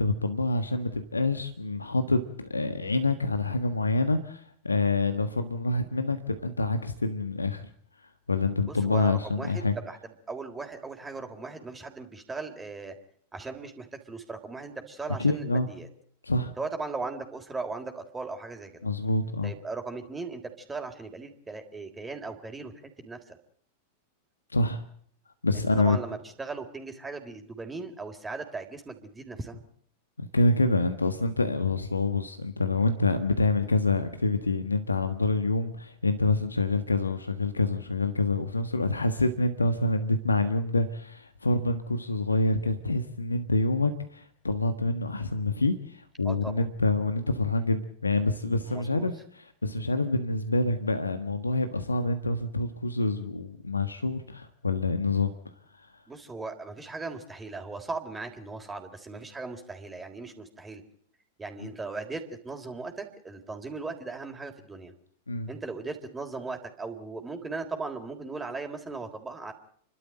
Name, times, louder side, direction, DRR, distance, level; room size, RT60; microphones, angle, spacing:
voice 1, 0.0-7.7 8.3-9.7 15.2-15.7 16.2-16.5 18.8-19.5 24.5-24.8 25.4-26.0 30.2-55.3 61.6-61.7 65.3-65.5, left 2 dB, 90° left, 9 dB, 1.4 m, -27 dB
voice 2, 8.7-13.0 13.3-15.9 16.6-18.9 19.4-20.4 20.7-23.4 25.5-29.6 46.2-46.7 48.6-49.1 56.1-60.8 61.4-64.9 65.5-69.5, right 3 dB, 15° right, 5 dB, 3.7 m, -38 dB
29.5 x 12.5 x 9.0 m, 0.63 s
figure-of-eight pair, 95°, 0 cm